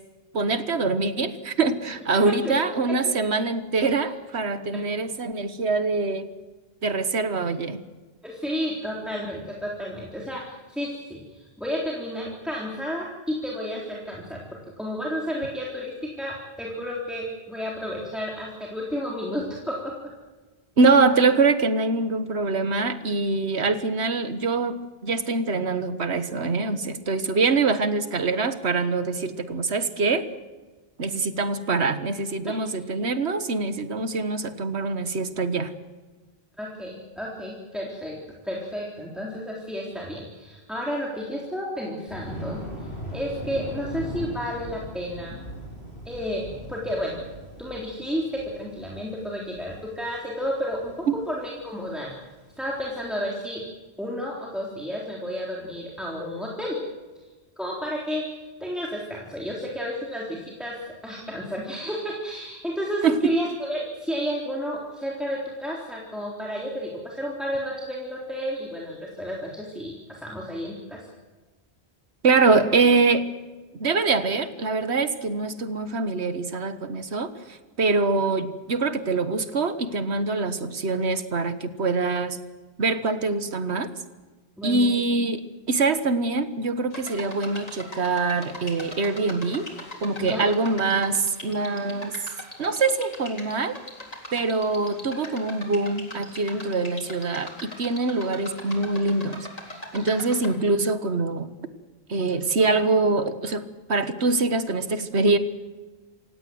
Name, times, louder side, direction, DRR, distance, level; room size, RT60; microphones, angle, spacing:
voice 1, 0.3-6.3 6.8-7.8 20.8-30.3 31.0-35.7 51.1-51.2 63.0-63.3 72.2-73.3 73.8-82.4 82.8-83.9 84.6-85.4 85.7-89.7 90.0-92.2 92.6-93.8 94.3-99.5 99.9-101.5 102.1-105.4, right 3 dB, 85° right, 11 dB, 1.7 m, -24 dB
voice 2, 8.2-14.4 14.8-19.7 36.6-38.2 38.4-42.6 43.1-45.4 46.1-46.4 46.7-47.2 47.6-52.1 52.6-53.6 54.0-56.8 57.6-60.8 61.0-71.1 84.6-84.9 90.2-90.5 100.1-100.4, equal, ahead, -3 dB, 3.8 m, -31 dB
Thunder, 42.1-53.2, equal, 80° left, 7.5 m, -39 dB
sound 1, 86.9-100.5, left 1 dB, 35° left, 3.9 m, -41 dB
27.5 x 17.0 x 7.9 m, 1.2 s
omnidirectional pair, 1.1 m